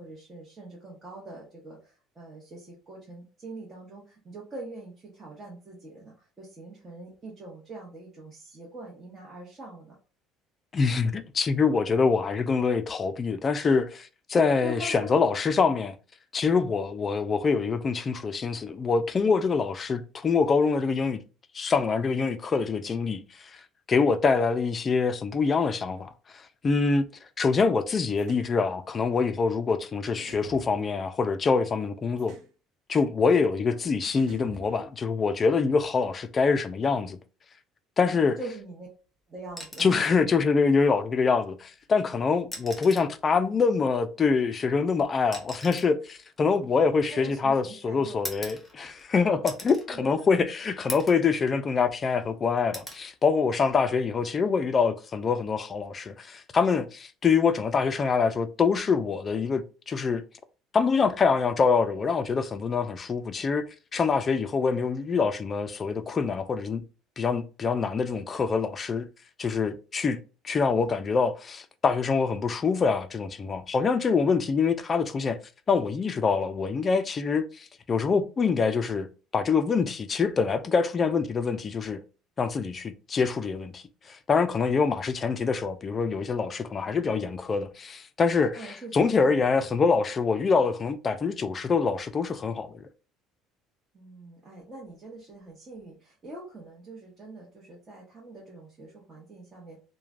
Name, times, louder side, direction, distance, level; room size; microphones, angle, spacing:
voice 1, 0.0-10.0 14.5-15.1 38.1-38.9 39.3-40.0 47.1-48.2 49.9-50.3 88.5-89.4 93.9-99.8, right 2 dB, 30° right, 0.9 m, -43 dB
voice 2, 10.7-16.0 16.3-21.2 21.5-23.2 23.9-26.1 26.6-27.1 27.4-32.3 32.9-37.2 38.0-38.4 39.8-60.2 60.7-63.6 63.9-66.8 67.2-69.1 69.4-70.2 70.4-75.4 75.7-79.1 79.3-82.0 82.4-92.8, left 5 dB, 30° left, 0.3 m, -25 dB
sound 1, 28.2-28.5 29.7-29.8 30.2-31.6 32.2-32.5 33.7-33.8 34.2-35.3, right 5 dB, 70° right, 0.5 m, -48 dB
sound 2, 39.5-40.2 41.6-41.7 42.4-43.2 44.4-47.4 48.2-49.1 49.5-49.9 50.3-50.4 50.9-51.3 51.7-52.3 52.7-53.1 54.5-54.7, left 1 dB, 15° left, 0.8 m, -41 dB
3.1 x 2.1 x 2.4 m
cardioid pair, 110°, 0 cm